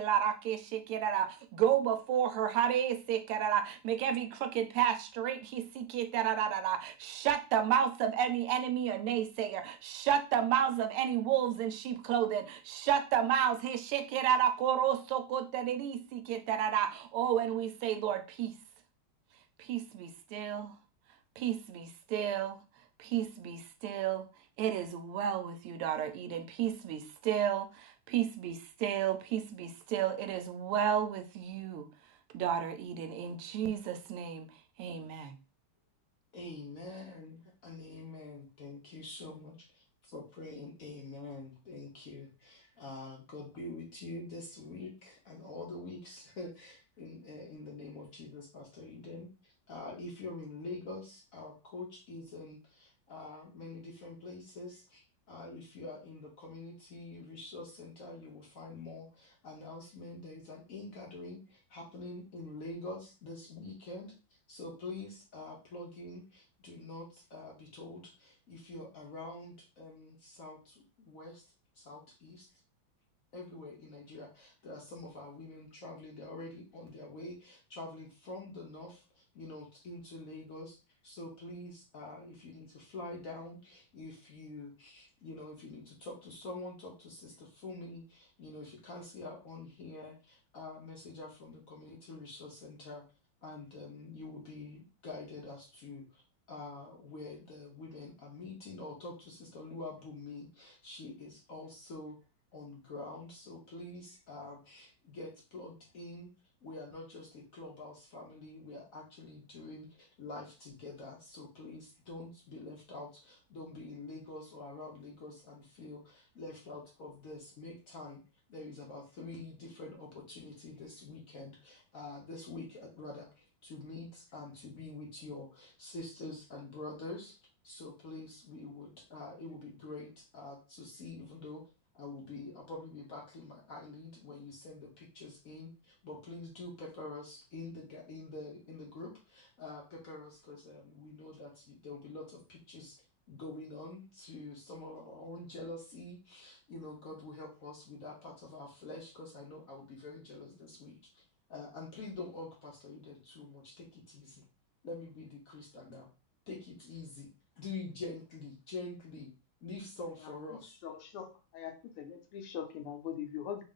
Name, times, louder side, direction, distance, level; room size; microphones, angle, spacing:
voice 1, 0.0-18.5 19.6-20.8 21.4-22.6 23.0-24.3 24.6-31.9 32.3-35.4, right 9 dB, 85° right, 1.5 m, -31 dB
voice 2, 36.3-72.5 73.3-80.8 81.0-93.0 93.4-96.2 96.5-102.2 102.5-106.3 106.6-118.2 118.5-127.4 127.6-131.6 131.9-151.2 151.5-154.4 154.8-156.1 156.5-157.3 157.6-159.3 159.6-160.8, left 2 dB, 60° left, 0.9 m, -46 dB
voice 3, 160.8-163.6, left 9 dB, 80° left, 1.6 m, -41 dB
3.8 x 2.4 x 3.6 m
omnidirectional pair, 2.4 m